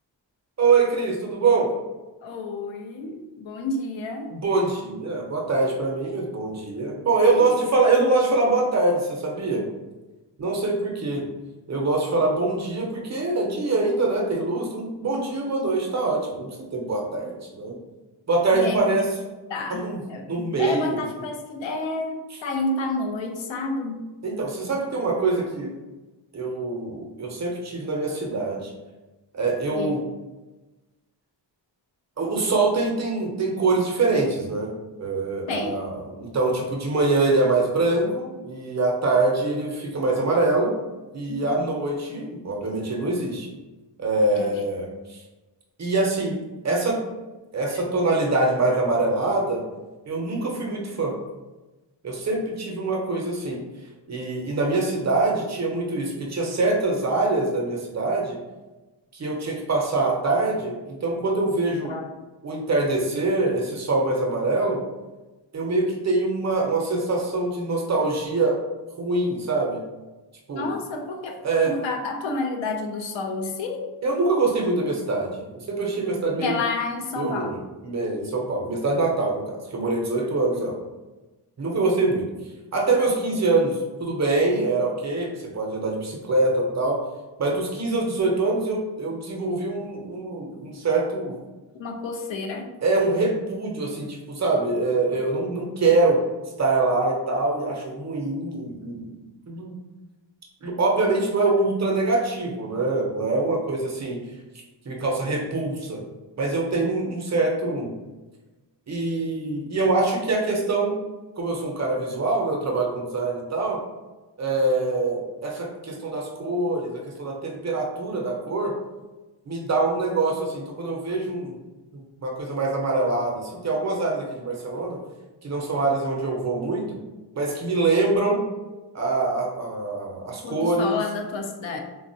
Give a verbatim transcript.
Oi, Cris, tudo bom? Oi, bom dia. Bom dia, boa tarde pra mim, mas bom dia. Bom, eu gosto de falar, eu não gosto de falar boa tarde, você sabia? Não sei por quê. Eu gosto de falar bom dia porque é dia ainda, né? Tem luz. Então, bom dia, boa noite, tá ótimo. Não precisa ter boa tarde, né? Boa tarde É, parece tá tá. no, no É, boa meio. tarde, parece que é, tá indo pra noite, sabe? Então, você sabe que tem uma coisa que eu, eu sempre tive na minha cidade. É, eu, E, o sol tem, tem, tem cores diferentes, né? É, bem, a- então, tipo, de manhã ele é mais branco e à tarde ele fica mais amarelo e à noite, obviamente, ele não existe. entendi. É, e assim, essa, essa tonalidade mais amarelada, eu nunca fui muito fã. Eu sempre tive uma coisa assim. E, e na minha cidade tinha muito isso, porque tinha certas áreas da minha cidade que eu tinha que passar à tarde. Então, quando eu vejo o entardecer, esse sol mais amarelo, eu meio que tenho uma, uma sensação de nostalgia ruim, sabe? Tipo, Nossa, por quê? Por é, A, a tonalidade do sol em si, eu nunca gostei muito da minha cidade. Eu sempre achei minha cidade que é meio, lá em São meio Paulo. ruim, né, em São Paulo. Minha cidade natal, no caso, que eu morei dezoito anos lá. Nunca gostei muito. Até meus quinze anos, tudo bem, era ok, você pode andar de bicicleta e tal. Mas dos quinze aos dezoito anos eu, eu desenvolvi um, um, um certo. Uma coceira. É um repúdio, assim, tipo, sabe? É, eu não, não quero estar lá e tal, e acho ruim. e- e tudo. Obviamente não é ultra negativo, né? Não é uma coisa assim que me causa repulsa. Mas eu tenho um um certo. E, e eu acho que a questão, como eu sou um cara visual, né, eu trabalho com design e tal, é, essa questão das cores, a questão da temperatura da cor, me dá um negócio assim. Então, quando eu vejo um- uma coisa mais amarelada, assim, tem algumas áreas aqui de Barcelona que não são áreas onde eu vou muito, mas que me lembram a- a- a- as O pôr do sol lá cores. da tua cidade.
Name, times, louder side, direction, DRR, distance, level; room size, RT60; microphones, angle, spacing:
voice 1, 0.6-1.7 4.3-9.7 10.4-11.2 11.7-17.8 18.3-19.1 19.7-20.0 20.3-21.0 24.2-25.7 26.3-28.7 29.3-30.0 32.2-34.7 35.0-40.7 41.1-43.5 44.0-45.2 45.8-46.4 46.6-47.0 47.5-49.6 50.1-51.2 52.0-53.6 54.1-58.4 59.1-62.0 62.4-64.8 65.5-68.6 69.0-69.8 70.5-70.7 71.4-71.7 74.0-76.6 77.2-77.6 77.8-80.8 81.6-82.2 82.7-87.0 87.4-91.4 92.8-96.2 96.6-99.1 99.5-99.7 100.6-104.2 104.9-106.0 106.4-107.9 108.9-111.0 111.4-113.8 114.4-118.7 119.5-121.6 121.9-125.0 125.4-127.0 127.3-128.4 128.9-131.0, right 3 dB, 40° right, 0 dB, 0.5 m, -24 dB
voice 2, 2.2-4.3 7.2-7.5 18.5-19.0 19.5-24.0 29.7-30.0 35.5-35.7 41.3-41.5 44.4-44.5 61.8-62.1 70.5-73.9 76.4-77.6 91.8-92.7 130.4-131.8, left 3 dB, 90° left, 4 dB, 0.6 m, -30 dB
3.4 x 2.0 x 2.6 m, 1.1 s
wide cardioid pair, 145°, 44 cm